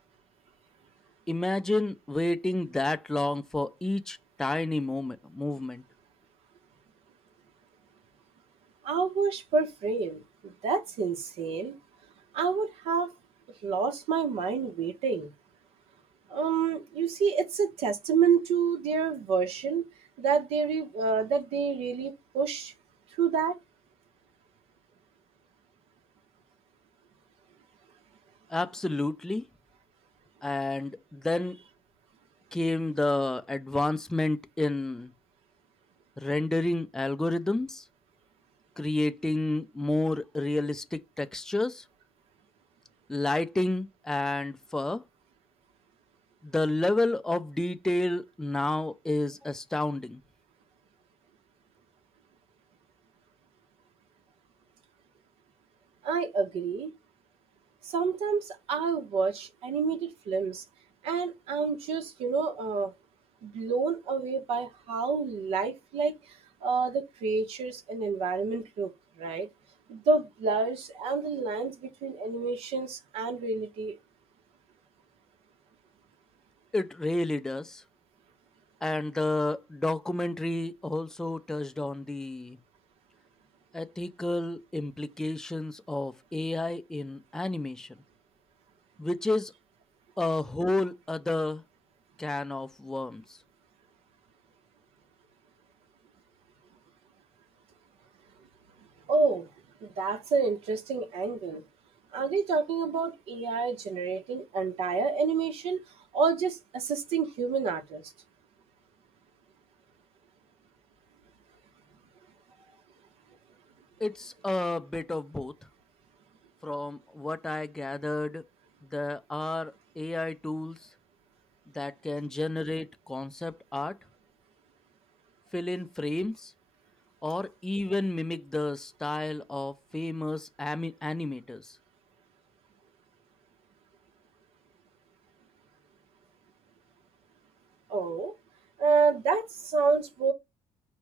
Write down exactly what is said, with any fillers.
Imagine waiting that long for each tiny moment, movement. Hours per frame. That's insane. I would have lost my mind waiting. Um, you see, it's a testament to their version that they re- uh, that they really push through that. Absolutely. And then came the advancement in rendering algorithms, creating more realistic textures, lighting, and fur. The level of detail now is astounding. I agree. Sometimes I watch animated films and I'm just, you know, uh, blown away by how lifelike uh, the creatures and environment look, right? The blurs and the lines between animations and reality. It really does. And the documentary also touched on the ethical implications of A I in animation, which is a whole other can of worms. Oh, that's an interesting angle. Are they talking about A I generating entire animation or just assisting human artists? It's a bit of both. From what I gathered, there are A I tools that can generate concept art, fill in frames, or even mimic the style of famous ami- animators. Oh, uh, that sounds both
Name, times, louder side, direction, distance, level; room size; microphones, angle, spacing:
voice 1, 1.3-5.8 28.5-29.5 30.4-31.6 32.5-35.1 36.2-37.8 38.8-41.8 43.1-45.0 46.4-50.2 76.7-77.8 78.8-82.6 83.7-87.9 89.0-89.5 90.2-91.6 92.2-93.4 114.0-115.5 116.6-118.4 118.9-120.8 121.7-124.0 125.5-126.5 127.2-131.8, left 2 dB, 5° left, 0.3 m, -30 dB
voice 2, 8.8-11.8 12.3-13.1 13.6-15.3 16.3-19.8 20.2-22.7 23.2-23.6 56.0-56.9 57.8-60.6 61.0-62.9 63.4-68.9 69.2-69.5 69.9-74.0 99.1-99.5 99.8-101.6 102.1-105.8 106.1-108.1 137.9-138.3 138.8-140.3, right 5 dB, 70° right, 1.0 m, -28 dB
4.4 x 2.1 x 4.6 m
cardioid pair, 155°, 11 cm